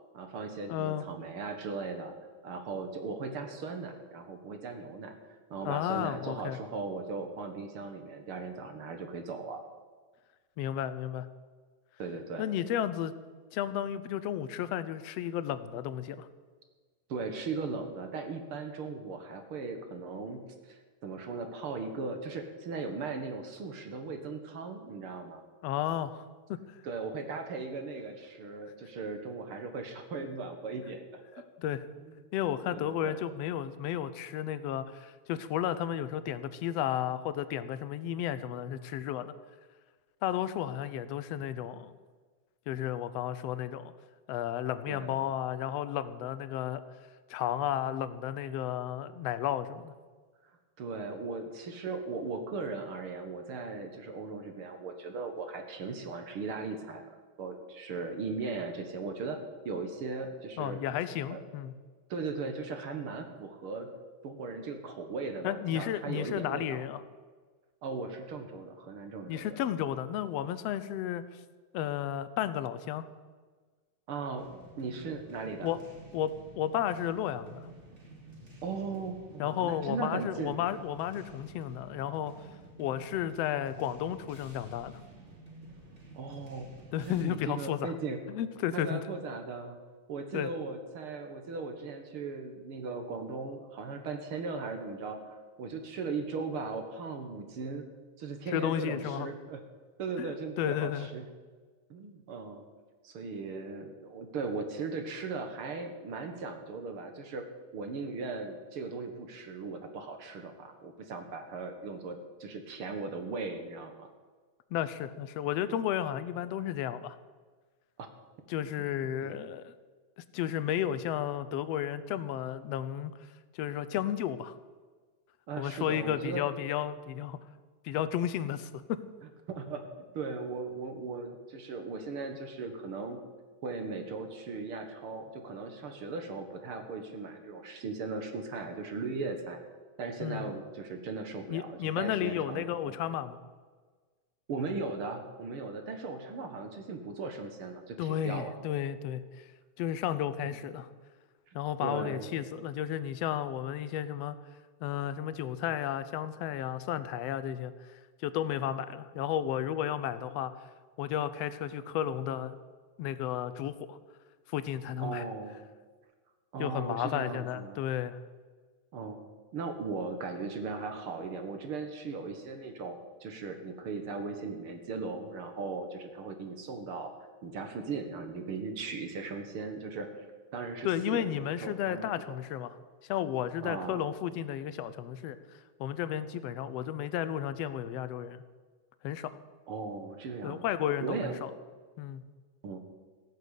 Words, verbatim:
啊，放一些什么草嗯。莓啊之类的，然后就我会加酸奶，然后不会加牛奶，然后把酸啊奶做好之，OK。后，我就放冰箱里面，第二天早上拿着就可以走了。明白明白。对对对。那你这样子相当于不就中午吃饭就是吃一个冷的东西了？对，吃一个冷的，但一般中午我还会可能怎么说呢？泡一个，就是现在有卖那种速食的味增汤，你知道吗？哦。对，我会搭配一个那个吃，就是中午还是会稍微暖和一点的。对，因为我看德国人就没有没有吃那个，就除了他们有时候点个披萨啊，或者点个什么意面什么的，是吃热的。大多数好像也都是那种，就是我刚刚说那种，呃，冷面包对，啊，然后冷的那个肠啊，冷的那个奶酪什么的。对，我其实我我个人而言，我在就是欧洲这边，我觉得我还挺喜欢吃意大利菜的，或就是意面啊这些，我觉得有一些就嗯，也是还行，呃，嗯。对对对，就是还蛮符合中国人这个口味的哎，吧，你只要是它有一你是哪里点味道。人啊？哦，我是郑州的，河南郑你是州的。郑州的，那我们算是呃半个老乡。啊，你是哪里的？我我我爸是洛阳的，哦，然后那真的我妈是我很近。妈我妈是重庆的，然后我是在广东出生长大的。哦，对，就比较你这个复杂。背景对对对对还蛮复杂的。我记得对。我在，我记得我之前去那个广东，好像是办签证还是怎么着，我就去了一周吧，我胖了五斤，就是天吃东天各种西是吗？吃。对对对，真的特别对对对。好吃。嗯，所以我对我其实对吃的还蛮讲究的吧，就是我宁愿这个东西不吃，如果它不好吃的话，我不想把它用作就是填我的胃，你知道吗？那是那是，我觉得中国人好像一般都是这样吧。啊，就是就是没有像德国人这么能，就是说将就吧。我啊，是的，们说一个我觉得。比较比较比较比较中性的词。对，我我我就是我现在就是可能会每周去亚超，就可能上学的时候不太会去买这种新鲜的蔬菜，就是绿叶菜，但是现在嗯，就是真的受不了，就你你们那里单时间有那个 长了。Ultrama 吗？我们有的，我们有的，但是我超市好像最近不做生鲜了，就停掉对了。对对，就是上周开始的，然后把我给气对，死了。就是你像我们一些什么，嗯、什么韭菜呀、香菜呀、蒜苔呀这些，就都没法买了。然后我如果要买的话，我就要开车去科隆的那个烛火附近才能买，哦就很哦，麻烦。现这个样子。在对。哦，那我感觉这边还好一点。我这边是有一些那种，就是你可以在微信里面接龙，然后就是他会给你送到你家附近，然后你就可以去取一些生鲜，就是当然是对，因为你们是四五在大城市嘛，像我是在科隆啊。附近的一个小城市，我们这边基本上我就没在路上见过有亚洲人，很少。哦，这个呃，样子，外国人都我也很少。嗯。嗯，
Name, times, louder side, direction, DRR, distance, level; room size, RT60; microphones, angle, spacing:
voice 1, 0.1-2.1 2.4-5.1 5.5-9.6 12.0-12.4 17.1-25.4 26.8-31.0 31.3-31.4 32.0-32.1 32.7-33.2 44.9-45.3 50.8-57.0 57.4-60.8 61.3-61.4 62.1-63.9 64.2-66.8 67.8-69.6 74.1-74.5 74.8-75.7 78.6-80.6 86.1-86.7 87.0-88.2 88.7-89.8 90.1-97.9 98.2-99.6 100.0-101.3 101.9-102.6 103.0-107.4 107.7-114.1 118.0-118.1 118.8-118.9 119.2-119.4 125.5-126.4 129.5-129.9 130.1-133.2 133.6-139.6 140.0-143.0 144.5-148.5 151.5-151.6 151.8-152.3 165.0-165.6 166.5-167.8 168.9-169.2 169.5-177.1 177.4-180.2 180.5-182.4 183.6-184.0 189.7-190.6 191.0-191.4 192.6-192.9, right 4 dB, 55° right, 6 dB, 2.0 m, -38 dB
voice 2, 0.7-1.0 5.6-6.6 10.6-11.3 12.4-13.1 13.5-16.3 25.6-26.2 26.5-26.6 31.6-31.8 32.3-39.3 40.2-41.9 42.7-43.8 44.3-46.8 47.3-49.9 60.6-61.7 65.4-67.0 69.3-71.2 71.7-73.0 75.6-75.8 76.1-77.7 79.4-82.3 82.8-85.0 86.9-87.9 88.3-89.0 90.3-90.5 98.5-99.3 100.2-101.1 114.7-117.2 118.5-119.7 120.3-123.1 123.6-124.6 125.6-127.4 127.8-129.0 140.2-140.5 141.5-143.4 148.0-149.5 149.8-150.9 151.6-154.4 154.8-160.5 161.0-162.6 163.0-164.0 164.5-165.3 166.6-168.2 180.8-182.8 183.0-185.4 185.8-188.4 189.0-189.3 190.4-191.5 192.0-192.2, left 11 dB, 75° left, 13 dB, 1.6 m, -33 dB
sound 1, 74.4-87.2, right 1 dB, 25° right, 2.9 m, -51 dB
15.5 x 9.1 x 8.3 m, 1.4 s
omnidirectional pair, 3.5 m